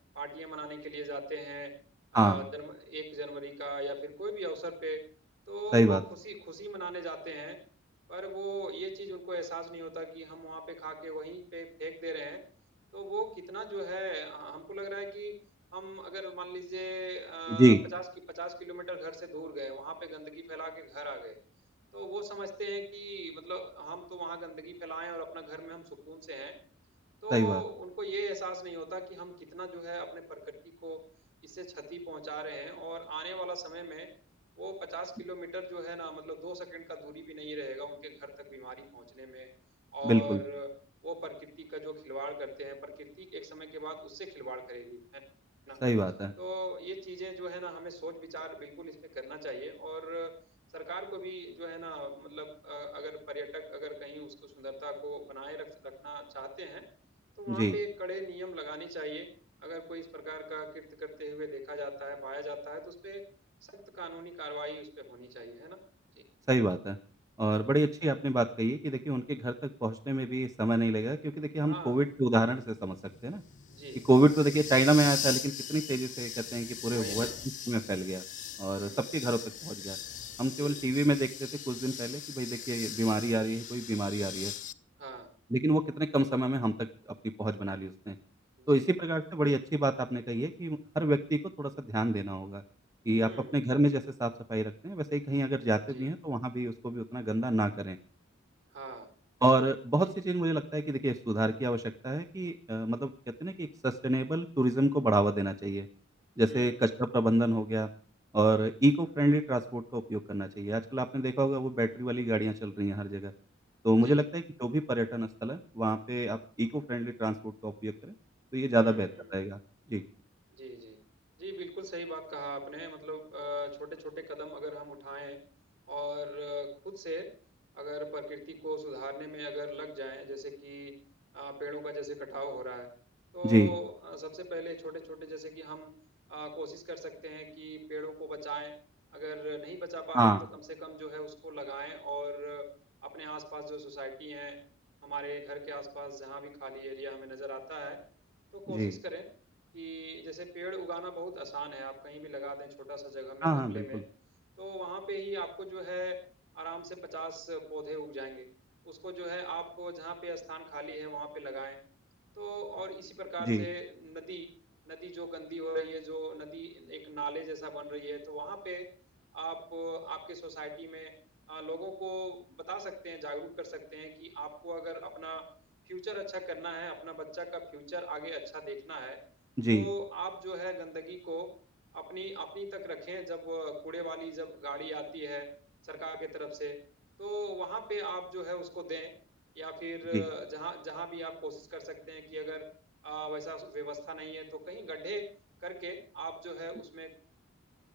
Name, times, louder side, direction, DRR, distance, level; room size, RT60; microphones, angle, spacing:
voice 1, 0.1-1.7 2.1-5.0 5.5-6.0 6.2-7.6 8.1-12.4 12.9-15.3 15.7-21.4 21.9-26.5 27.2-30.5 30.8-31.0 31.4-34.1 34.6-39.5 39.9-40.7 41.0-45.2 45.7-45.8 46.4-50.3 50.7-56.8 57.4-59.3 59.6-63.2 63.6-65.8 66.2-66.3 67.5-67.7 71.7-72.0 73.7-74.0 76.9-77.4 78.7-79.0 80.6-80.8 85.0-85.3 88.6-88.9 93.2-93.5 95.9-96.1 98.7-99.1 100.0-100.1 106.5-106.7 114.0-114.2 118.8-119.2 120.6-121.0 121.4-125.4 125.9-127.3 127.7-130.9 131.3-132.9 133.3-135.9 136.3-138.7 139.1-142.7 143.0-144.6 145.0-148.0 148.5-149.3 149.7-154.0 154.6-156.2 156.5-158.5 158.8-161.8 162.4-164.5 164.8-168.9 169.3-171.1 171.5-175.4 175.9-179.2 179.7-181.5 181.9-185.5 185.8-186.8 187.2-189.1 189.5-192.6 193.0-195.2 195.6-197.1, right 1 dB, 65° right, 5 dB, 4.2 m, -39 dB
voice 2, 2.1-2.5 5.7-6.0 17.5-17.8 27.3-27.6 40.0-40.4 45.8-46.3 57.5-57.8 66.5-67.0 67.4-73.0 73.2-73.4 74.0-77.3 77.7-78.2 78.6-80.0 80.4-84.5 85.5-88.2 88.7-92.6 93.1-98.0 99.4-103.1 103.4-105.9 106.4-107.9 108.3-113.3 113.8-118.1 118.5-119.6 119.9-120.0 133.4-133.7 140.1-140.4 148.7-148.9 153.4-154.0 163.5-163.7 179.6-179.9 190.1-190.2, right 1 dB, 15° right, 9 dB, 0.6 m, -28 dB
sound 1, 71.6-84.7, left 10 dB, 40° left, 0.7 m, -40 dB
17.5 x 12.0 x 4.9 m, 0.40 s
head